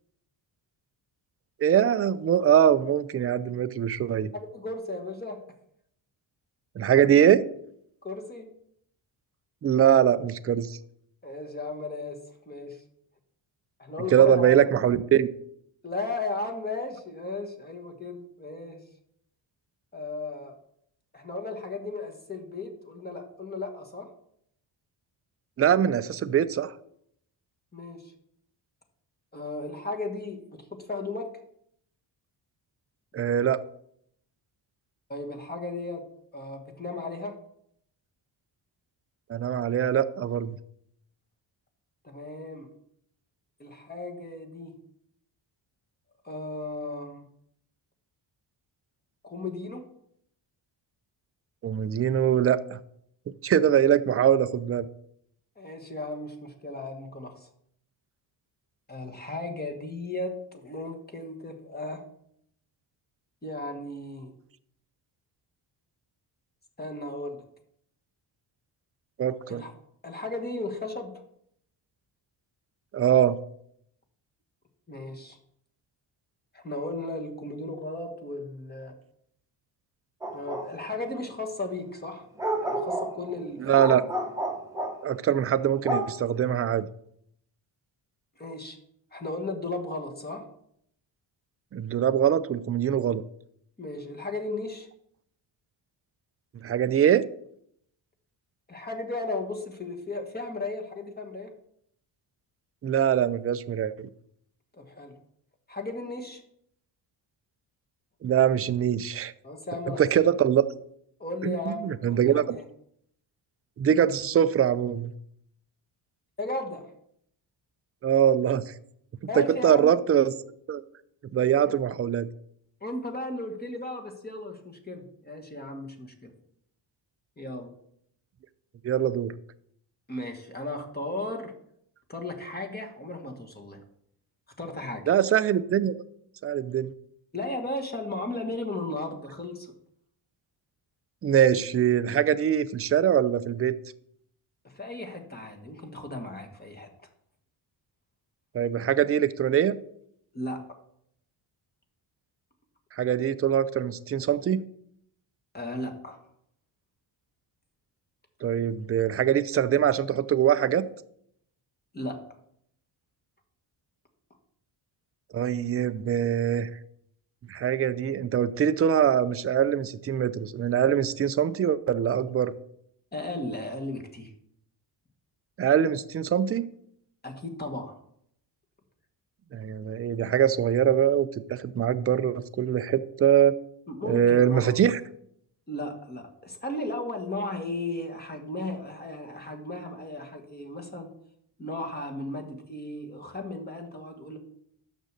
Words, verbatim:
يا م... اه ممكن يعدي المتر بشوية. كرسي يا باشا. الحاجة دي ايه؟ كرسي. لا لا مش كرسي. ماشي يا عم، انا اسف، ماشي. احنا قلنا كده ده باقي لك حيوان. محاولتين. لا يا عم، ماشي ماشي، ايوه كده ماشي. آه. احنا قلنا الحاجات دي من اساس البيت، قلنا لا، قلنا لا، صح. لا من أساس البيت صح. ماشي. آه الحاجة دي بتحط فيها هدومك؟ آه لا. طيب الحاجة دي آه بتنام عليها؟ أنام عليها لا برضه. تمام. الحاجة دي آه كومودينو؟ ومدينه لا. كده باقي لك محاولة، خد بالك. ماشي يا عم، مش مشكلة، عادي ممكن أخسر. الحاجة ديت ممكن تبقى يعني، استنى أقولك. فكر. الح... الحاجة دي من الخشب؟ اه. ماشي. احنا قلنا الكومودينو غلط وال آه، الحاجة دي مش خاصة بيك، صح؟ يعني خاصة بكل اللي في لا البيت. لا، أكتر من حد ممكن يستخدمها عادي. ماشي. احنا قلنا الدولاب غلط، صح؟ الدولاب غلط والكومودينو غلط. ماشي. الحاجة دي النيش؟ الحاجة دي ايه؟ الحاجة دي أنا ببص في فيها فيها مراية، الحاجة دي فيها مراية؟ لا لا مفيهاش مراية. طب حلو. الحاجة دي النيش؟ لا مش النيش. خلاص يا عم، أنا انت كده خسرت. خلصت. قول لي يا عم، انت كده الحاجة ايه؟ خلصت. دي كانت السفرة عموما. يا جدع. اه والله. انت ماشي يا كنت عم. قربت بس ضيعت محاولاتي. انت بقى اللي قلت لي بقى، بس يلا مش مشكلة، ماشي يا عم، مش مشكلة. يلا. يلا دورك. ماشي، انا اختار. اختار لك حاجة عمرك ما توصل لها. اخترت حاجة. لا سهل الدنيا بقى، سهل الدنيا. لا يا باشا، المعاملة ميري من النهاردة خلصت. ماشي. الحاجة دي في الشارع ولا في البيت؟ في اي حتة عادي، ممكن تاخدها معاك في اي حتة. طيب الحاجة دي إلكترونية؟ لا. الحاجة دي طولها أكتر من ستين سنتي؟ آه لا. طيب الحاجة دي تستخدمها عشان تحط جواها حاجات؟ لا. طيب آه، الحاجة دي أنت قلت لي طولها مش أقل من ستين متر، من أقل من ستين سنتي ولا أكبر؟ اقل اقل بكتير. أقل من ستين سنتي؟ اكيد طبعا. يعني إيه دي، حاجة صغيرة بقى وبتتاخد معاك بره في كل حتة. آه، ممكن اه. المفاتيح؟ لا لا، اسألني الأول نوعها ايه، حجمها، يعني حجمها بقى حج... إيه مثلا، نوعها من مادة ايه، خمن بقى انت واقعد قول.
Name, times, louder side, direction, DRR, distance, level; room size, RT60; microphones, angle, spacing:
voice 1, 1.6-4.3 6.8-7.4 9.6-10.8 14.1-15.3 25.6-26.7 33.1-33.6 39.3-40.6 51.6-52.8 53.4-54.9 69.2-69.6 72.9-73.4 83.6-84.0 85.0-86.9 91.7-93.2 96.6-97.3 102.8-104.1 108.2-109.3 110.0-110.6 111.4-112.6 113.8-115.1 118.0-118.6 119.4-120.3 120.7-120.8 121.3-122.3 128.8-129.3 135.1-135.9 136.4-136.9 141.2-143.7 148.5-149.8 153.0-154.6 158.4-160.9 165.3-166.7 167.5-172.5 175.6-176.7 179.5-183.5 184.0-185.0, right 9 dB, 30° right, 13 dB, 0.4 m, -23 dB
voice 2, 4.3-5.4 8.0-8.5 11.2-12.8 13.8-14.9 15.8-18.8 19.9-20.6 21.1-24.1 27.7-28.1 29.3-31.3 35.1-36.0 36.3-37.4 42.0-42.7 43.6-44.7 46.2-47.2 49.2-49.8 55.6-57.5 58.9-62.0 63.4-64.3 66.8-67.4 69.5-69.7 70.0-71.1 74.9-75.4 76.5-78.9 80.3-82.2 82.6-83.8 88.4-88.8 89.1-90.5 93.8-94.9 98.7-101.5 104.7-105.1 105.7-106.4 109.4-110.3 111.2-112.6 116.4-116.9 119.3-119.9 121.6-121.8 122.8-126.3 127.4-127.7 130.1-131.5 132.1-133.8 134.6-135.1 137.3-139.7 144.6-146.9 150.3-150.6 155.5-156.2 161.9-162.2 173.1-174.3 177.2-178.0 183.9-184.7 185.7-191.1 191.6-194.4, left 2 dB, 20° left, 4 dB, 1.4 m, -35 dB
sound 1, 80.2-80.7 82.4-85.0 85.8-86.3, right 1 dB, 5° right, 1.0 m, -30 dB
6.4 x 6.2 x 6.7 m, 0.70 s
cardioid pair, 110°, 47 cm